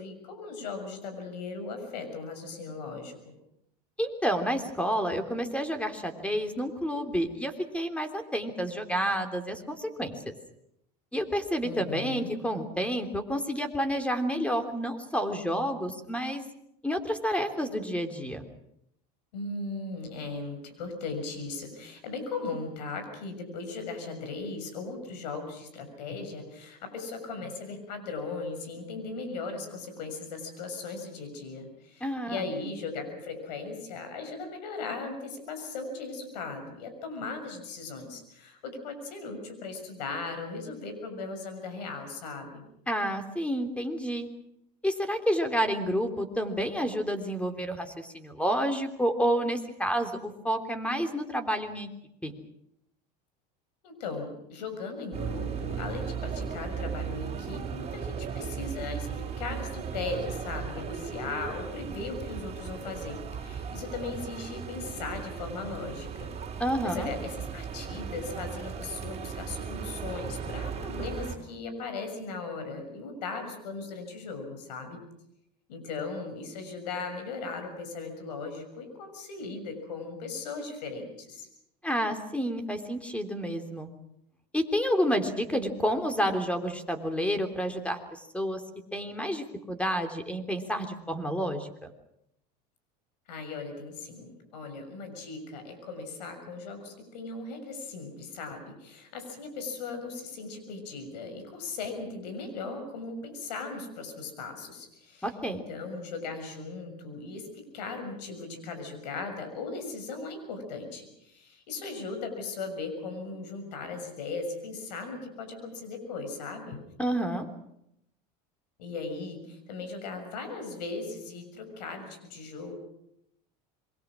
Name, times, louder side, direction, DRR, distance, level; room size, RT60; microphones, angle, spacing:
voice 1, 0.0-3.3 11.6-12.3 19.3-42.6 53.8-66.3 66.8-75.0 75.7-81.5 93.3-116.8 118.8-122.7, left 3 dB, 85° left, 7 dB, 6.7 m, -38 dB
voice 2, 4.0-10.3 11.1-16.4 16.8-18.4 32.0-32.4 42.9-44.3 44.8-51.9 52.2-52.3 66.6-67.1 81.8-83.9 84.5-88.6 88.9-91.9 105.2-105.6 117.0-117.5, equal, 5° left, 8 dB, 3.4 m, -29 dB
sound 1, 55.1-71.4, right 6 dB, 30° right, 4.8 m, -37 dB
27.0 x 22.5 x 6.3 m, 0.80 s
supercardioid pair, 100°, 21 cm